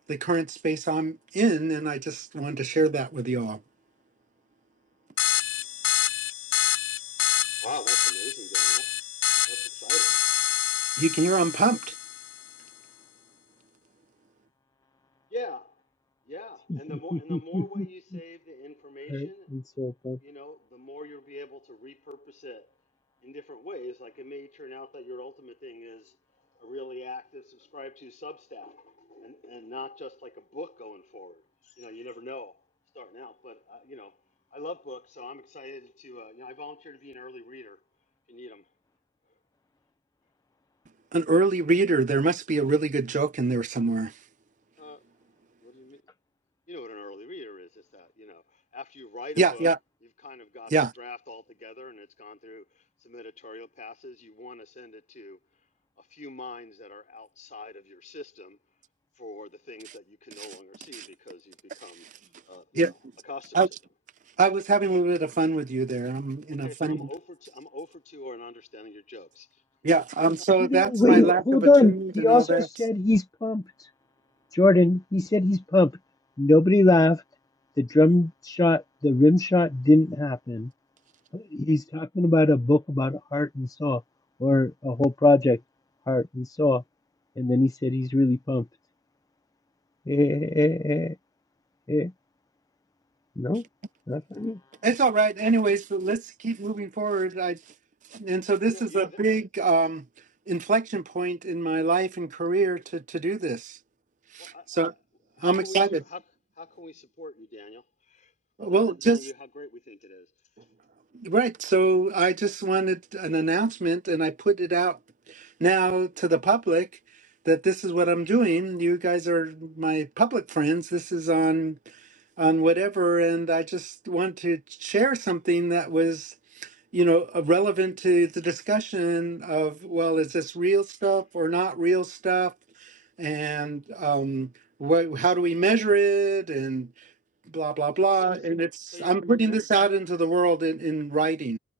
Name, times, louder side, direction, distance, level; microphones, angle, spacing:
voice 1, 0.1-3.6 11.0-11.9 41.1-44.1 49.4-49.8 50.7-50.9 60.9-61.1 62.8-62.9 63.5-63.7 64.4-67.0 69.8-71.4 71.8-72.7 94.8-97.6 98.1-100.0 100.5-103.8 104.3-104.9 105.4-105.9 108.6-109.2 111.1-115.0 115.3-116.9 117.5-121.7 122.4-132.5 132.8-132.9 133.2-134.5 134.8-136.9 137.5-141.6, right 3 dB, 40° right, 0.5 m, -24 dB
sound 1, 5.2-12.3, left 13 dB, 80° left, 0.7 m, -26 dB
voice 2, 7.6-9.0 9.5-10.2 15.3-15.8 16.2-19.6 20.2-22.7 23.2-32.7 32.9-34.2 34.5-37.8 38.3-38.7 44.8-45.1 45.6-46.0 46.7-49.7 50.0-55.4 56.0-58.6 59.2-62.1 62.5-63.0 63.2-63.6 66.5-69.6 98.7-99.4 104.4-104.8 105.4-106.2 106.6-108.3 108.6-110.3 110.6-110.7 130.5-130.6 138.0-138.4 138.9-139.6, left 2 dB, 40° left, 5.4 m, -43 dB
voice 3, 17.3-17.9 19.1-19.3 19.5-20.2 70.7-73.9 74.5-75.9 76.4-77.2 77.8-80.7 81.3-84.0 84.4-85.6 86.1-86.8 87.4-88.6 90.1-91.1 91.9-92.1 93.4-93.6 94.1-94.6, left 2 dB, 20° left, 0.4 m, -22 dB
head